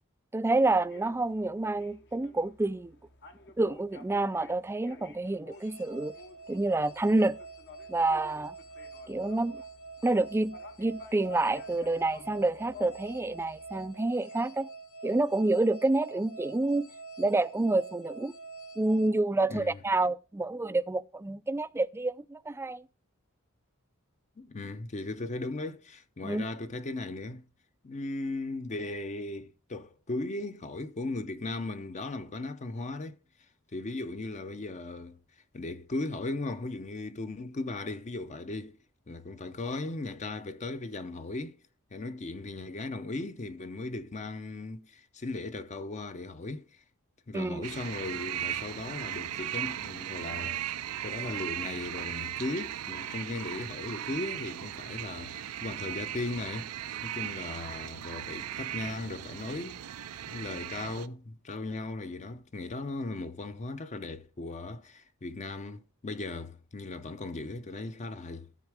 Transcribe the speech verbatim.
Tôi thấy là nó không những mang tính cổ truyền tượng của Việt Nam mà tôi thấy nó còn thể hiện được cái sự kiểu như là thanh lịch, và kiểu nó nó được duy, duy truyền lại từ đời này sang đời khác, từ thế hệ này sang thế hệ khác ấy. Kiểu nó cũng giữ được cái nét uyển chuyển, vẻ đẹp của người phụ nữ. Ừ, dù là thời đại Ừm, nào mỗi người đều có một cái nét đẹp riêng, rất là hay. ừm, thì tôi, tôi thấy đúng đấy. Ngoài Ừ. ra tôi thấy thế này nữa. Ừm, về tục cưới hỏi của người Việt Nam mình, đó là một cái nét văn hóa đấy. Thì ví dụ như là bây giờ để cưới hỏi đúng không, ví dụ như tôi muốn cưới bà đi, ví dụ vậy đi, là cũng phải có nhà trai phải tới phải dằm hỏi, để nói chuyện thì nhà gái đồng ý thì mình mới được mang sính lễ trầu cau qua để hỏi. Rồi Ừ. hỏi xong rồi, rồi sau đó là được được cái gọi là, sau đó là lựa ngày rồi mình cưới. Trong cái lễ hỏi để cưới á, thì không phải là bàn thờ gia tiên này, nói chung là rồi phải thắp nhang rồi phải nói lời trao trao nhau là gì đó. Nghĩ đó nó là một văn hóa rất là đẹp của Việt Nam bây giờ, như là vẫn còn giữ ấy, tôi thấy khá là hay.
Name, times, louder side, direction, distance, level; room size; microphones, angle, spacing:
voice 1, 0.3-2.9 3.6-6.1 6.5-7.4 7.9-8.5 9.1-9.6 10.0-14.7 15.0-16.9 17.2-18.3 18.8-22.8 26.2-26.4 47.3-47.6, right 2 dB, 10° right, 0.3 m, -28 dB
sound 1, 0.6-13.9, left 4 dB, 55° left, 1.0 m, -52 dB
sound 2, 5.5-19.9, right 4 dB, 75° left, 1.2 m, -47 dB
voice 2, 24.4-27.5 27.8-33.2 33.7-35.2 35.5-38.8 39.1-41.6 41.9-46.7 47.3-50.6 51.0-56.7 57.0-59.9 60.3-68.5, left 2 dB, 30° left, 0.6 m, -37 dB
sound 3, 47.6-61.1, right 11 dB, 90° right, 0.5 m, -37 dB
13.0 x 4.5 x 4.8 m
head